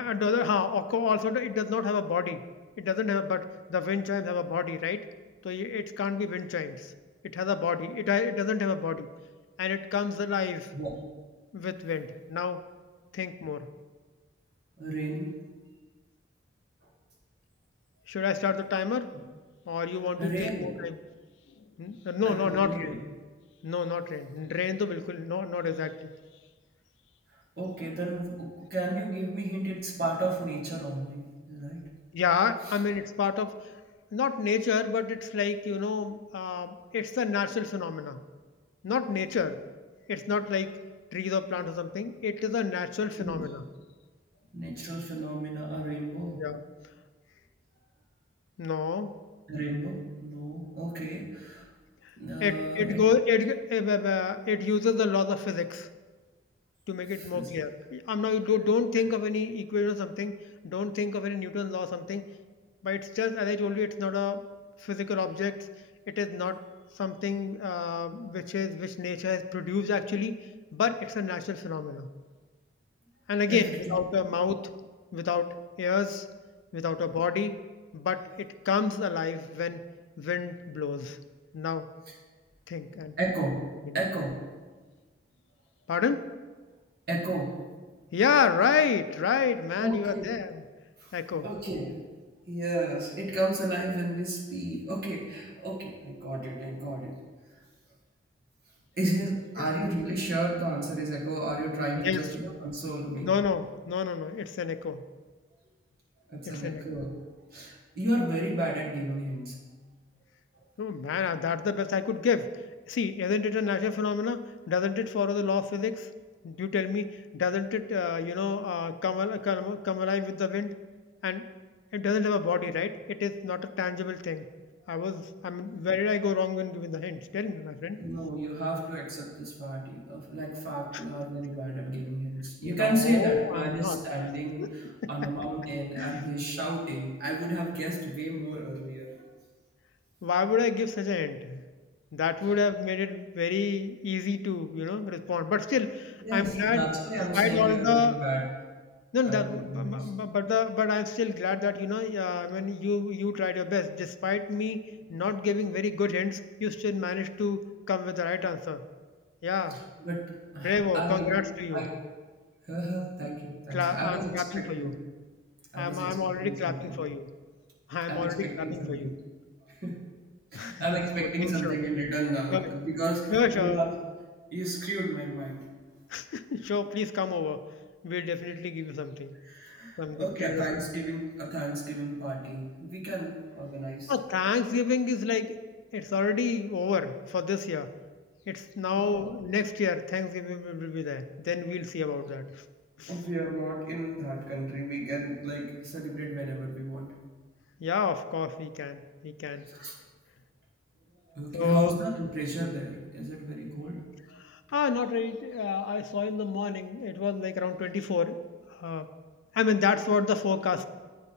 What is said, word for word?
Uh, does it, हाँ also it does not have a body. It doesn't have, but the wind chimes have a body, right? So it can't be wind chimes. It has a body. It, it doesn't have a body, and it comes alive Yeah. with wind. Now think more. Rain. Should I start the timer, or you want to take more Rain. time? Hmm? No, no, not rain. No, not rain. Rain to bilkul no, not exactly. Okay, then can you give me hint? It's part of nature only, right? Yeah, I mean it's part of not nature, but it's like you know, uh, it's a natural phenomena, not nature. It's not like trees or plants or something. It is a natural phenomena. Natural phenomena, a rainbow. Yeah. No. Rainbow? No. Okay. It Uh, it goes it it, uh, it uses the laws of physics to make it more clear. I'm now don't, don't think of any equation or something. Don't think of any Newton's law or something. But it's just as I told you, it's not a physical object. It is not something uh, which is which nature has produced actually, but it's a natural phenomenon. And again, everything. without a mouth, without ears, without a body, but it comes alive when wind blows. Now think and Echo. Echo. pardon? Echo. Yeah, right, right, man, you are Okay. there. Echo. Okay. Yes, it comes alive when we speak. Okay. Okay. I got it. I got it. Is it, are you really sure the answer is echo? Or are you trying to just, Yes. you know, console No, me? no, no, no, no. It's an echo. It's It's an an echo. echo. You are very bad at giving hints. No, man, that's the best I could give. See, isn't it a natural phenomena? Doesn't it follow the law of physics? You tell me, doesn't it, uh, you know, uh, come, al- come, come alive with the wind? And it doesn't have a body, right? It is not a tangible thing. I was, I mean, where did I go wrong when giving the hints? Tell me, my friend. No, you have to accept this fact. Of like fact, you are very bad at giving hints. You can say that No, a I'm man is not. standing on a mountain and he's shouting. I would have guessed way more earlier. Why would I give such a hint? That would have made it very easy to, you know, respond. But still, I'm Yes, glad, that's why I'm despite saying all you're very the bad no, no, at that, giving hints. but but the but I'm still glad that you know uh, when you you tried your best, despite me not giving very good hints, you still managed to come with the right answer. Yeah, But bravo! I, Congrats to you. I, thank you, thank you. Cla- I was I'm clapping for you. expecting, I I'm was I'm already expecting clapping for something. you. I'm I'm already expecting clapping for you. something. I'm For, expecting for something sure. in return now Okay. because Sure, you have sure. you screwed my mind. Sure. Please come over. We'll definitely give you something, some good Okay, treat a or something. Thanksgiving, a Thanksgiving party we can organize. Oh, Thanksgiving is like it's already over for this year. It's now next year. Thanksgiving will will be there. Then we'll see about that. If we are not in that country, we can like celebrate whenever we want. Yeah, of course we can. We can. Okay, how's the So, temperature there? Is it very cold? ah, not really. Uh, I saw in the morning it was like around twenty-four. Uh, I mean that's what the forecast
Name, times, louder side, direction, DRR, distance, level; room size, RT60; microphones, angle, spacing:
voice 1, 0.0-2.4 2.8-5.0 5.4-6.9 7.2-9.1 9.6-10.7 11.5-12.6 13.1-13.7 18.1-19.1 19.7-21.0 21.8-23.0 23.6-26.1 32.1-33.5 34.1-38.2 38.8-39.6 40.1-40.7 41.1-43.6 46.4-46.6 48.6-49.1 52.4-55.9 56.9-62.3 62.8-64.4 64.8-65.6 66.1-66.6 67.0-70.4 70.7-72.1 73.3-74.6 75.1-76.3 76.7-77.7 77.9-79.9 80.2-81.2 81.5-81.9 82.7-83.2 83.9-84.0 85.9-86.2 88.1-90.6 91.1-91.5 99.6-99.7 102.0-102.3 103.2-105.1 106.5-106.8 110.8-112.5 112.9-116.1 116.4-120.8 121.2-121.4 121.9-124.5 124.9-128.0 132.6-134.0 134.6-134.7 135.0-135.1 136.0-136.2 140.2-141.6 142.1-146.8 147.3-148.2 149.1-154.8 155.1-157.6 157.9-158.8 159.4-159.8 160.6-161.9 163.7-164.9 165.8-167.3 167.9-169.1 170.5-170.8 171.2-171.7 172.5-172.7 173.3-173.8 176.1-177.7 178.0-179.4 180.0-180.8 184.1-185.6 185.9-187.9 188.5-192.5 193.0-193.1 197.8-199.6 201.5-202.0 204.7-208.4 208.7-209.1 209.5-210.8, left 6 dB, 85° left, 13 dB, 0.3 m, -29 dB
voice 2, 14.8-15.3 20.2-20.7 22.2-22.9 27.6-31.8 32.6-32.8 43.2-43.4 44.5-46.4 49.5-51.6 52.2-53.0 57.2-57.5 73.5-73.9 82.1-82.2 83.2-83.5 83.9-84.3 87.1-87.5 89.8-90.2 91.0-91.1 91.4-91.9 92.5-97.1 99.0-103.3 106.3-107.1 107.5-109.5 128.0-139.2 146.2-148.4 149.2-150.1 159.7-160.2 160.5-161.4 161.7-161.9 162.7-164.9 165.7-167.0 168.1-169.1 169.7-170.0 170.5-173.9 174.5-175.6 179.4-184.1 189.0-189.2 193.1-197.1 199.7-200.0 201.3-204.0 204.3-204.4, right 1 dB, 55° right, -4 dB, 1.5 m, -33 dB
9.0 x 4.1 x 3.5 m, 1.4 s
head